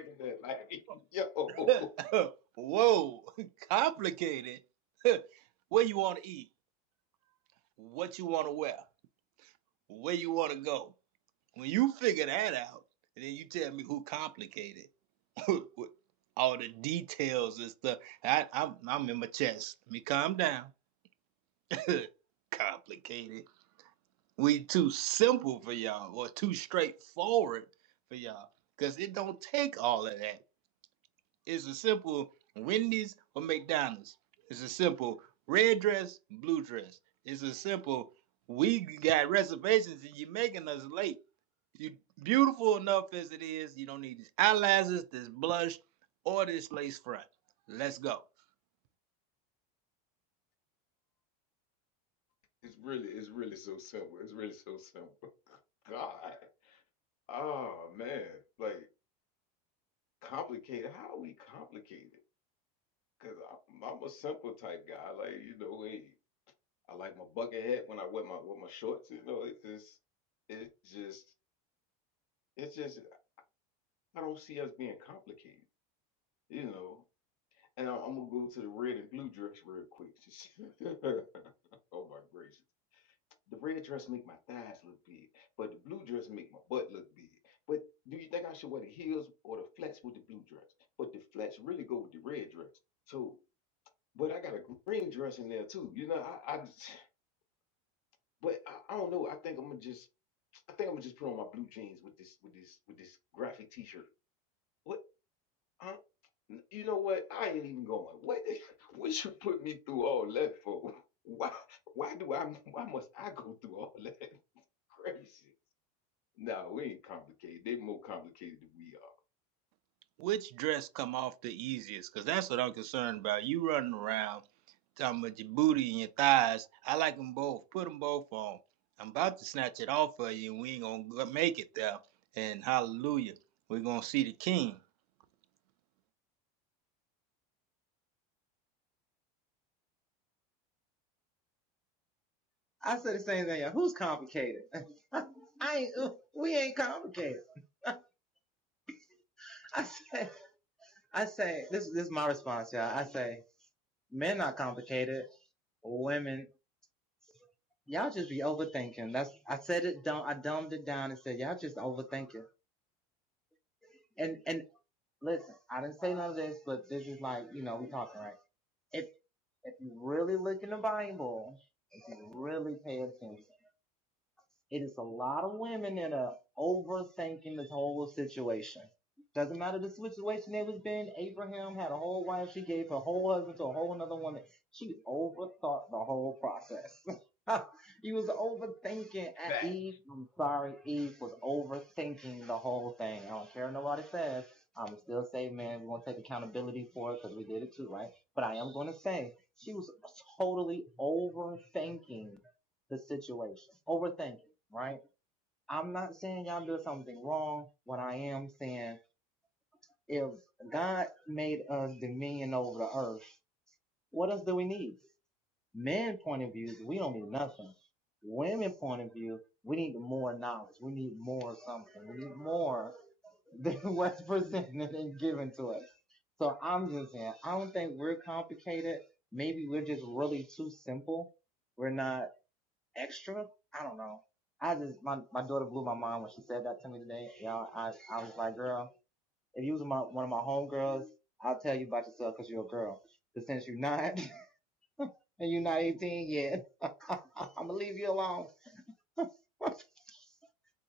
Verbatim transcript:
Like, yo. Whoa, complicated. Where you want to eat? What you want to wear? Where you want to go? When you figure that out, and then you tell me who complicated. All the details and stuff. I, I'm, I'm in my chest. Let me calm down. Complicated. We too simple for y'all, or too straightforward for y'all, because it don't take all of that. It's a simple Wendy's or McDonald's. It's a simple red dress, blue dress. It's a simple, we got reservations and you're making us late. You beautiful enough as it is. You don't need these eyelashes, this blush, or this lace front. Let's go. It's really, it's really so simple. It's really so simple. God. Oh, man. Like, complicated. How are we complicated? Because I'm, I'm a simple type guy. Like, you know, hey, I like my bucket hat when I wear my, wear my shorts. You know, it's just, it just, it's just, I don't see us being complicated. You know, and I'm, I'm gonna go to the red and blue dress real quick. Oh my gracious. The red dress make my thighs look big, but the blue dress make my butt look big. But do you think I should wear the heels or the flats with the blue dress? But the flats really go with the red dress. So, but I got a green dress in there too. You know, I, I just, but I, I don't know. I think I'm gonna just, I think I'm gonna just put on my blue jeans with this, with this, with this graphic T-shirt. What? Huh? You know what? I ain't even going. What? What you put me through all that for? Why? Why do I? Why must I go through all that? Crazy. No, we ain't complicated. They more complicated than we are. Which dress come off the easiest? Because that's what I'm concerned about. You running around talking about your booty and your thighs. I like them both. Put them both on. I'm about to snatch it off of you, and we ain't gonna make it there. And hallelujah, we're gonna see the King. I said the same thing. Who's complicated? I ain't. We ain't complicated. I say. I say. This. This is my response, y'all. I say, men not complicated. Women, y'all just be overthinking. That's. I said it. Dumb. I dumbed it down and said y'all just overthinking. And and listen, I didn't say none of this, but this is like, you know, we talking, right? If if you really look in the Bible. If you really pay attention, it is a lot of women that are overthinking this whole situation. Doesn't matter the situation they was in. Abraham had a whole wife. She gave her whole husband to a whole another woman. She overthought the whole process. He was overthinking. At Eve, I'm sorry, Eve was overthinking the whole thing. I don't care what nobody says. I'm still say, man, we're going to take accountability for it because we did it too, right? But I am going to say she was totally overthinking the situation. Overthinking, right? I'm not saying y'all do something wrong. What I am saying, if God made us dominion over the earth, what else do we need? Men point of view, we don't need nothing. Women point of view, we need more knowledge. We need more something. We need more than what's presented and given to us. So I'm just saying, I don't think we're complicated. Maybe we're just really too simple. We're not extra. I don't know. I just, my, my daughter blew my mind when she said that to me today. Y'all, I, I was like, girl, if you was my, one of my homegirls, I'll tell you about yourself because you're a girl. But since you're not, and you're not eighteen yet, I'm going to leave you alone.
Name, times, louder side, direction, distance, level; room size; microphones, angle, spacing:
voice 1, 0.0-1.7 52.6-55.6 55.8-56.8 57.3-58.9 60.2-62.2 63.2-66.1 66.9-70.0 70.5-71.2 72.6-73.1 74.1-75.6 76.5-77.0 77.8-81.5 81.9-82.6 82.9-83.0 83.5-90.7 91.0-92.7 93.1-93.4 94.1-97.1 98.4-100.1 100.5-104.1 104.9-105.0 105.8-106.0 106.5-114.4 114.9-115.5 116.4-119.1 189.5-189.7, left 7 dB, 70° left, 1.1 m, -40 dB
voice 2, 1.7-2.3 2.6-4.6 5.0-5.2 5.7-6.4 7.8-8.8 9.9-10.9 11.6-12.8 13.2-14.9 15.4-15.9 16.4-20.7 21.7-22.1 22.5-23.4 24.4-27.6 28.1-28.5 28.8-30.4 31.5-32.3 32.6-34.1 34.5-35.2 35.5-36.9 37.3-38.1 38.5-41.2 41.8-45.8 46.3-47.2 47.7-48.2 120.2-124.4 125.0-128.6 129.0-132.0 132.4-133.4 133.7-134.8, right 14 dB, 75° right, 0.5 m, -32 dB
voice 3, 142.8-147.4 147.8-148.0 148.9-149.0 149.4-150.5 150.8-153.4 154.1-155.3 155.8-156.5 157.9-162.5 163.9-164.6 165.2-168.4 168.9-169.1 169.6-171.6 171.9-173.4 174.7-178.9 179.3-184.4 184.7-187.2 187.5-198.1 198.4-199.3 199.6-202.4 202.9-204.4 204.7-205.0 205.7-209.0 210.1-213.4 214.1-214.9 215.7-217.7 218.2-219.4 219.6-223.1 223.5-225.9 226.4-229.0 229.3-231.3 231.8-232.3 232.9-233.5 233.7-234.2 234.6-238.9 239.5-241.1 241.4-243.0 243.3-244.5 245.0-245.1 245.4-248.8 249.2-249.3 249.6-250.3, right 1 dB, 5° left, 0.4 m, -37 dB
3.8 x 2.8 x 3.7 m
supercardioid pair, 145°, 20 cm